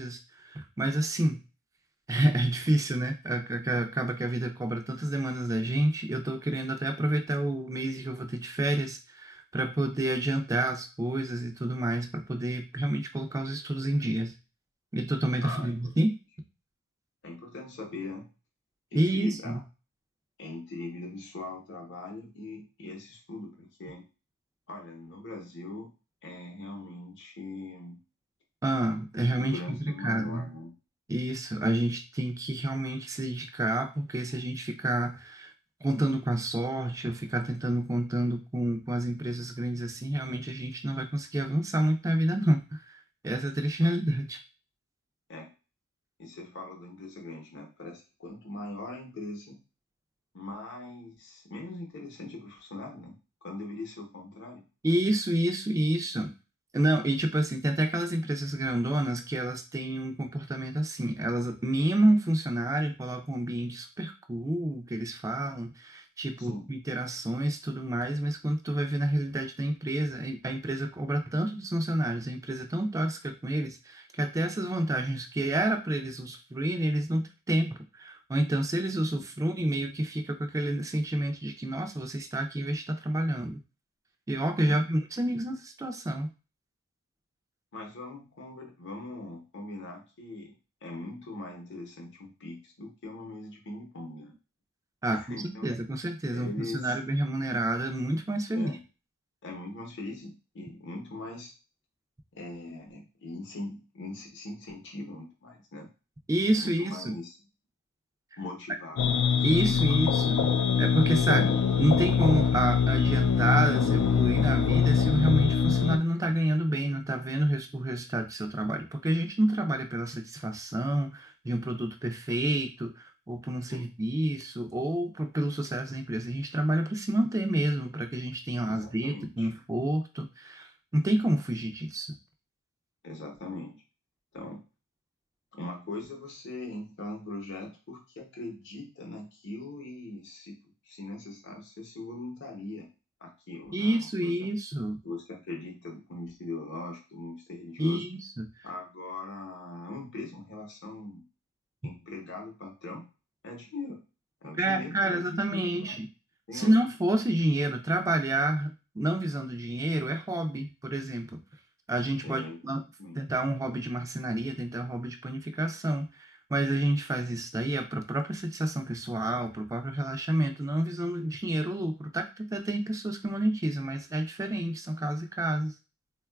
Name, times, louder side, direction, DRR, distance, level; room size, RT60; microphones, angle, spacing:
voice 1, 0.0-1.4 2.1-14.3 14.9-16.2 18.9-19.6 28.6-30.5 31.1-35.5 35.8-44.4 54.8-56.3 56.7-83.6 84.3-86.3 95.0-98.8 106.3-107.1 109.4-110.4 110.8-111.5 111.8-132.1 143.7-145.0 147.8-148.4 154.6-156.1 156.5-161.3 161.9-162.8 163.2-175.7, right 1 dB, 15° right, 6 dB, 0.3 m, -29 dB
voice 2, 15.4-15.7 17.2-18.3 18.9-19.5 20.4-24.0 24.7-25.9 26.2-28.0 29.4-30.7 43.8-43.9 45.3-45.5 46.2-49.6 50.3-54.7 66.4-66.7 79.1-79.2 84.7-84.8 87.7-90.5 90.8-94.3 95.1-95.7 96.3-96.9 98.5-98.8 99.4-101.5 102.3-105.9 106.6-107.3 108.4-109.1 109.5-110.0 111.3-111.5 123.7-123.9 128.7-129.5 133.0-133.7 134.3-134.6 135.5-140.6 140.9-142.9 143.2-144.5 145.0-148.0 148.6-151.2 151.8-153.0 153.4-154.0 154.4-155.6 156.5-156.8 162.2-162.6 163.0-163.2, left 2 dB, 55° left, 1 dB, 0.8 m, -41 dB
sound 1, 109.0-116.0, left 6 dB, 80° left, 0.3 m, -24 dB
3.7 x 2.3 x 2.2 m, 0.31 s
head